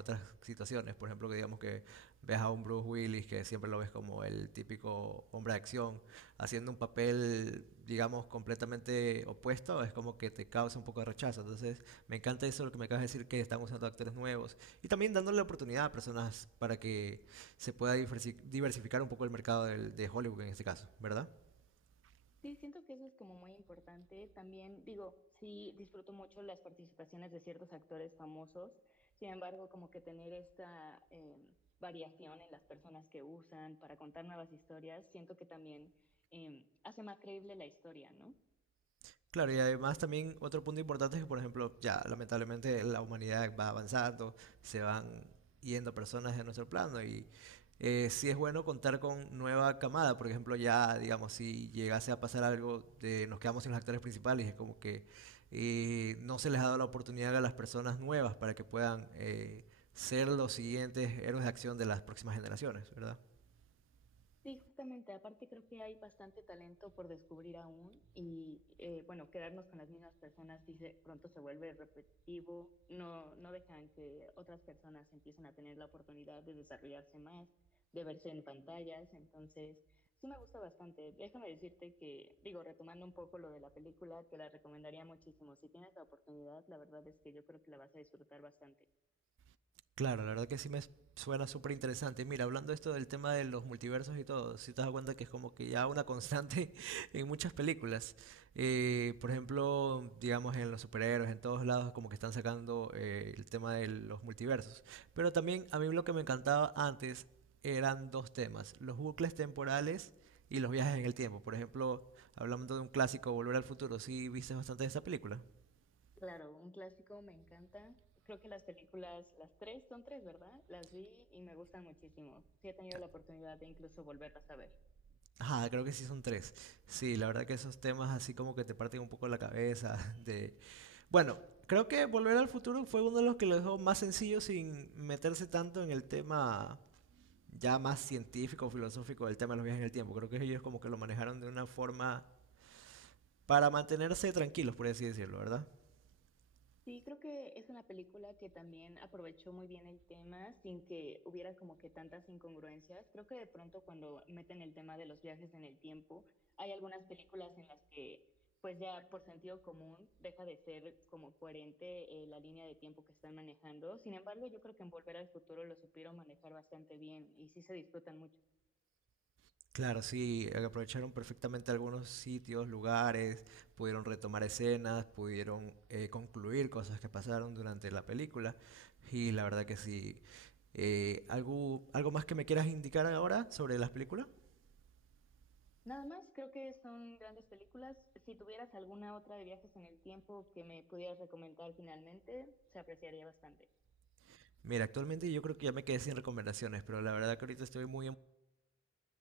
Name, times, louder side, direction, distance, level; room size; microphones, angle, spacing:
voice 1, 0.0-21.3 39.0-45.3 45.6-59.6 60.0-63.2 90.0-90.9 91.2-107.2 107.6-110.1 110.5-115.4 125.4-131.4 131.7-136.8 137.5-142.2 142.6-143.1 143.5-145.7 169.7-180.5 180.7-184.3 194.3-194.4 194.6-198.2, right 6 dB, 70° right, 0.3 m, -37 dB
voice 2, 22.4-31.6 31.8-35.9 36.3-38.3 64.4-77.5 77.9-79.8 80.2-88.7 116.2-118.0 118.3-124.7 146.9-156.2 156.6-158.2 158.6-163.0 163.2-168.3 185.8-188.0 188.3-193.7, left 1 dB, 5° left, 0.5 m, -52 dB
10.5 x 10.0 x 7.5 m
head